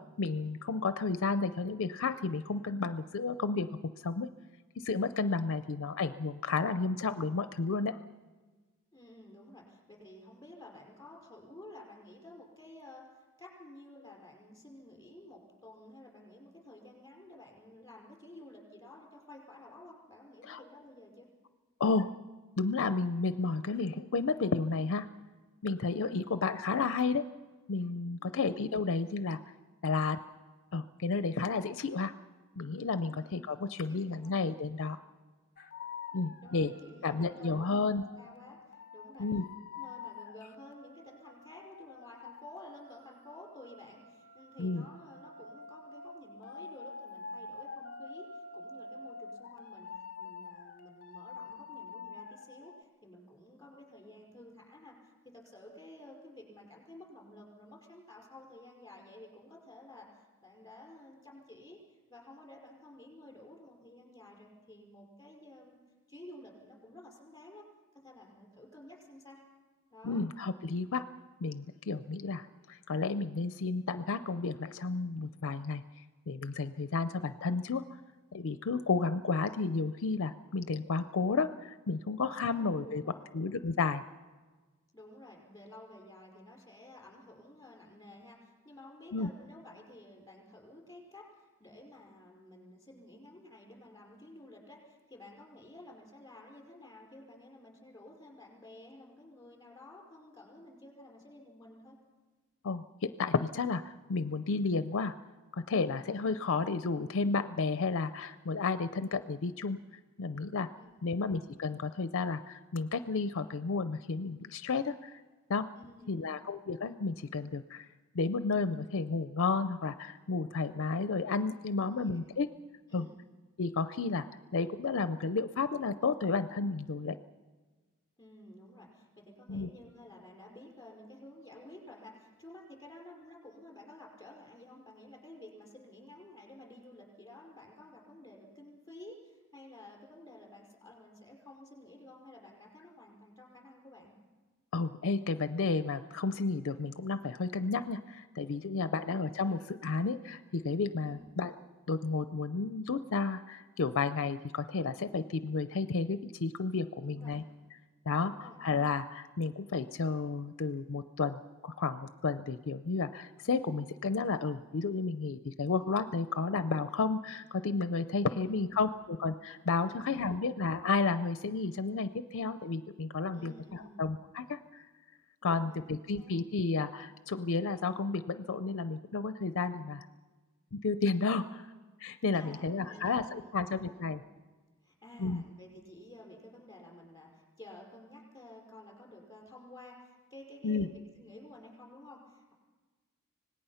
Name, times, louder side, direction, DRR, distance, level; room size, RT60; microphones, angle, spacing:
voice 1, 0.0-3.7 4.0-4.3 4.8-8.0 20.5-20.6 21.8-22.1 22.6-25.1 25.6-27.2 27.7-29.4 29.8-30.2 30.7-32.1 32.6-35.0 36.1-36.7 37.0-38.0 39.2-39.4 44.6-44.8 70.0-71.0 71.4-75.8 76.3-77.8 78.3-83.0 83.3-84.0 89.1-89.3 102.6-105.1 105.5-109.8 110.2-110.7 111.0-115.2 115.5-115.7 116.1-117.9 118.1-122.5 122.9-123.1 123.6-124.3 124.5-127.2 129.5-129.7 144.7-151.5 151.9-157.4 158.1-174.8 175.4-180.1 180.7-181.7 182.0-184.2 185.2-185.4 190.6-190.9, left 4 dB, 60° left, 11 dB, 0.5 m, -32 dB
voice 2, 8.9-21.3 28.2-28.4 33.0-33.3 33.9-34.3 36.1-39.3 39.7-49.9 50.2-55.0 55.2-60.1 60.4-65.8 66.1-67.6 67.9-69.4 69.9-70.2 82.4-83.3 84.9-102.0 108.8-108.9 110.8-111.2 115.8-116.4 121.8-122.3 122.9-123.2 128.2-144.2 148.8-149.0 151.0-151.3 157.0-157.4 158.2-158.6 168.1-169.1 169.8-170.5 173.3-174.1 175.4-176.3 182.1-184.2 184.8-192.5, left 1 dB, 15° left, 0 dB, 5.0 m, -53 dB
sound 1, 35.6-52.8, left 5 dB, 40° left, 0.9 m, -47 dB
25.5 x 18.5 x 5.7 m, 1.3 s
head